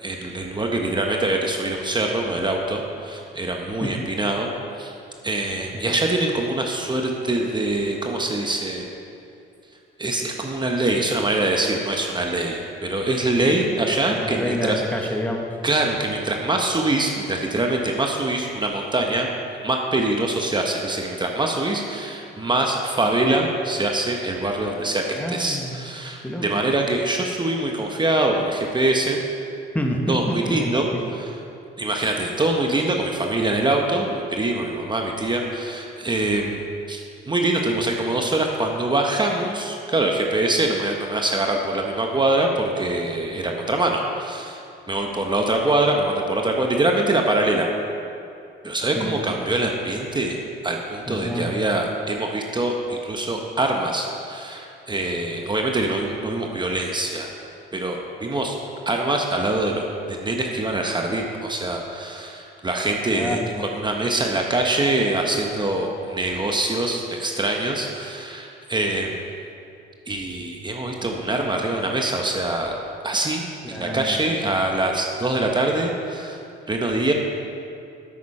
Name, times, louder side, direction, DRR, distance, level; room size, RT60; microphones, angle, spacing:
voice 1, 0.0-4.5 4.8-5.0 5.2-8.9 10.0-14.7 15.6-19.3 19.6-29.2 30.1-30.9 31.8-36.6 36.9-44.6 44.9-47.7 48.6-50.4 50.6-57.3 57.7-58.6 58.9-69.2 70.1-72.7 73.0-76.4 76.7-77.1, right 2 dB, 20° right, 1 dB, 1.0 m, -24 dB
voice 2, 13.4-13.8 14.2-15.6 25.1-25.8 26.2-26.6 29.7-31.2 48.9-49.3 51.1-51.7 63.1-63.7 73.6-74.5, equal, 5° left, 1 dB, 1.1 m, -28 dB
8.6 x 8.3 x 5.5 m, 2.6 s
cardioid pair, 90°, 20 cm